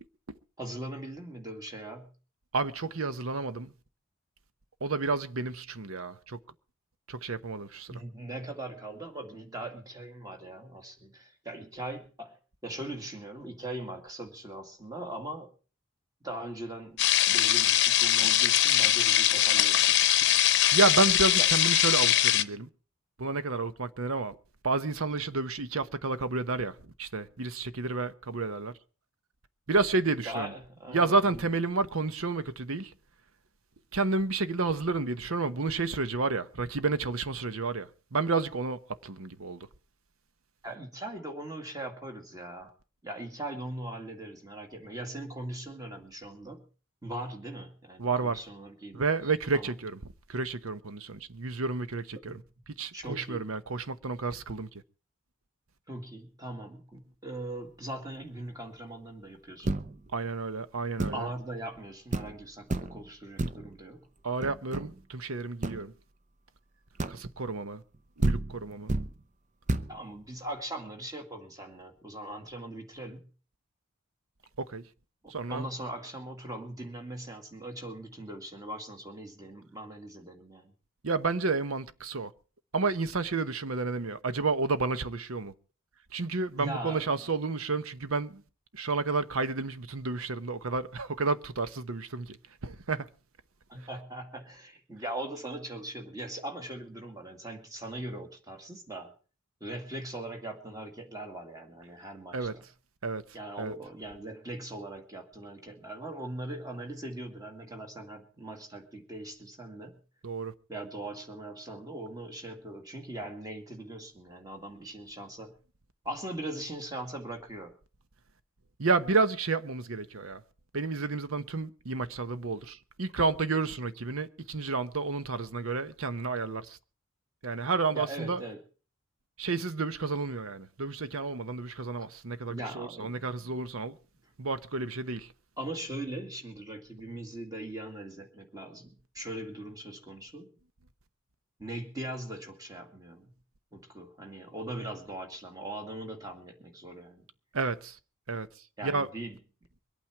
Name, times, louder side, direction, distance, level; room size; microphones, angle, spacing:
voice 1, 0.6-2.1 7.9-12.4 12.6-15.5 16.2-20.1 21.4-21.5 30.2-31.5 40.6-42.7 43.0-46.6 47.0-49.7 52.2-52.4 52.9-53.4 55.9-59.8 61.1-64.1 69.9-73.3 75.5-80.7 86.6-87.1 93.7-99.1 99.6-102.6 103.3-110.0 110.7-115.6 116.0-117.7 127.9-128.6 132.5-133.5 135.6-140.5 141.6-143.3 143.7-147.3 148.8-149.4, right 1 dB, 15° right, 2.2 m, -40 dB
voice 2, 2.5-3.7 4.8-6.4 7.1-8.0 20.7-22.7 23.2-24.4 24.6-28.7 29.7-30.5 30.9-32.9 33.9-39.7 48.0-48.4 48.9-50.0 50.3-52.4 52.7-54.7 60.1-61.3 64.2-65.9 67.1-67.8 68.2-68.9 74.6-74.8 75.3-75.6 81.0-82.3 82.7-85.5 86.1-88.4 88.7-92.4 92.6-93.1 102.3-102.5 103.0-103.2 103.6-103.7 110.2-110.5 118.8-120.4 120.7-126.8 127.4-128.4 129.4-134.0 134.4-135.3 147.5-148.0 148.3-148.5 148.8-149.1, right 3 dB, 75° right, 0.9 m, -30 dB
sound 1, 17.0-22.4, left 12 dB, 55° left, 0.8 m, -22 dB
sound 2, 59.6-60.1 61.0-61.3 61.8-61.9 62.1-62.4 62.7-63.1 63.4-63.8 64.4-65.0 65.6-65.9 67.0-67.4 67.9-68.0 68.2-69.2 69.7-70.0, right 2 dB, 35° right, 0.7 m, -31 dB
23.5 x 8.9 x 4.6 m
head